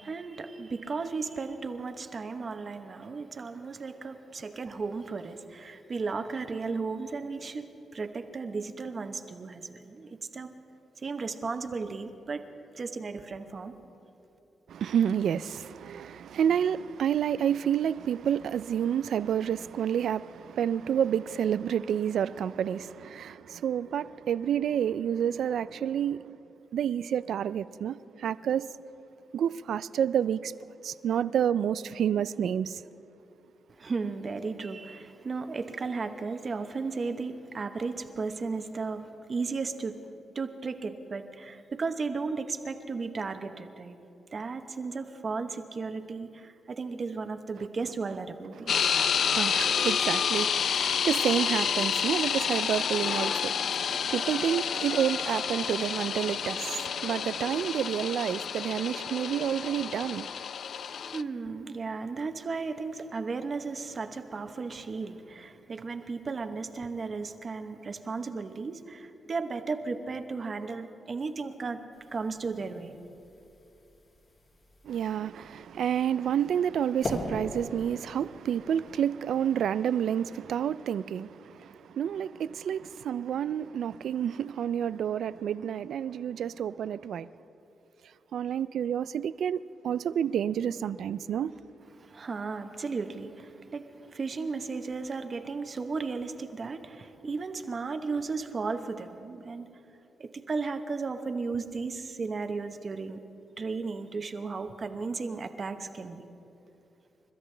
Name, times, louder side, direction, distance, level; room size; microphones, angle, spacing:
voice 1, 0.0-10.6 11.0-12.4 12.7-13.8 33.7-40.0 40.3-44.0 44.3-49.0 60.9-71.8 72.1-73.0 92.0-99.7 100.2-103.2 103.6-106.2, right 4 dB, 45° right, 1.0 m, -35 dB
voice 2, 14.7-26.3 26.7-28.7 29.3-30.5 30.8-32.8 48.8-60.3 74.8-87.3 88.3-91.5, right 9 dB, 80° right, 0.4 m, -29 dB
sound 1, 48.7-61.2, left 7 dB, 65° left, 0.3 m, -29 dB
Plunger Pop, 71.9-79.1, left 1 dB, 50° left, 3.1 m, -42 dB
30.0 x 13.5 x 3.3 m
cardioid pair, 90°, 0 cm